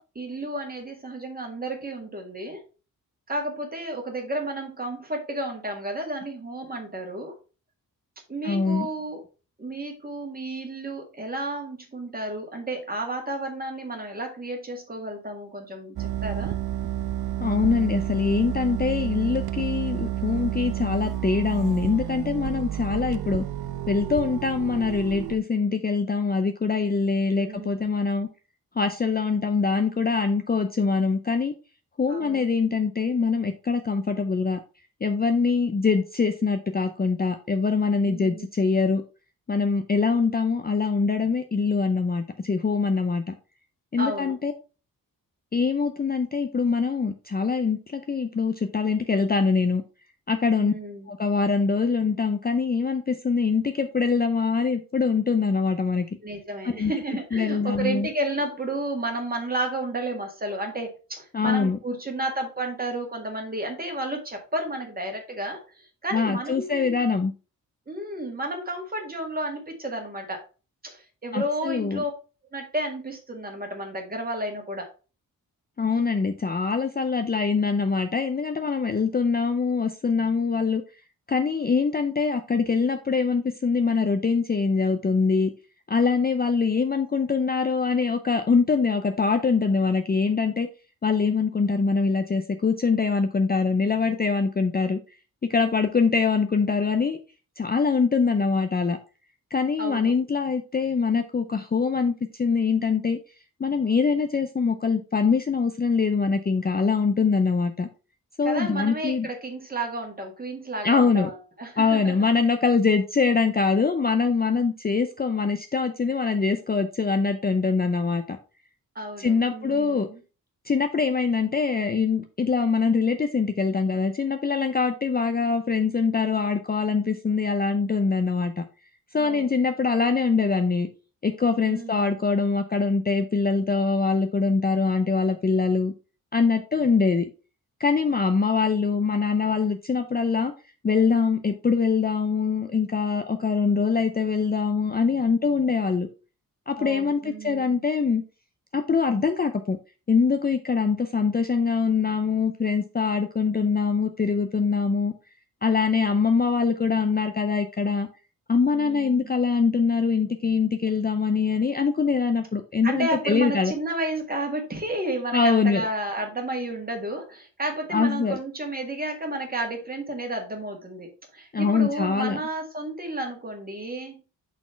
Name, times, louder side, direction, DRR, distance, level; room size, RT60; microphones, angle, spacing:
voice 1, 0.0-2.6 3.3-7.4 8.3-9.2 9.6-16.5 27.3-27.7 32.1-32.4 38.0-38.5 44.0-44.3 50.5-51.1 56.2-67.0 67.9-70.4 70.8-72.1 72.5-74.9 99.8-100.1 108.4-112.1 119.0-120.2 129.2-129.6 131.6-132.2 146.8-147.8 158.7-159.4 162.8-174.2, right 1 dB, 25° right, 2 dB, 1.9 m, -32 dB
voice 2, 8.4-8.9 17.4-23.4 23.9-28.3 28.8-31.5 32.0-34.6 35.0-39.0 39.5-43.3 43.9-44.5 45.5-49.8 50.3-50.7 51.1-56.1 56.6-56.9 57.3-58.1 61.3-61.8 66.1-67.3 71.3-72.0 75.8-80.8 81.3-85.5 85.9-90.7 91.0-95.0 95.5-97.2 97.6-99.0 99.5-103.2 103.6-107.9 108.4-109.3 110.8-111.3 111.8-118.4 119.2-120.1 120.7-128.6 129.1-130.9 131.2-135.9 136.3-137.2 137.8-140.5 140.8-146.1 146.7-148.2 148.7-149.8 150.1-155.1 155.6-158.1 158.5-163.7 165.3-165.8 167.9-168.4 171.5-172.4, left 5 dB, 25° left, 6 dB, 0.5 m, -23 dB
sound 1, 16.0-25.4, right 12 dB, 85° right, 0.6 m, -30 dB
6.1 x 4.2 x 4.4 m, 0.33 s
wide cardioid pair, 140°, 36 cm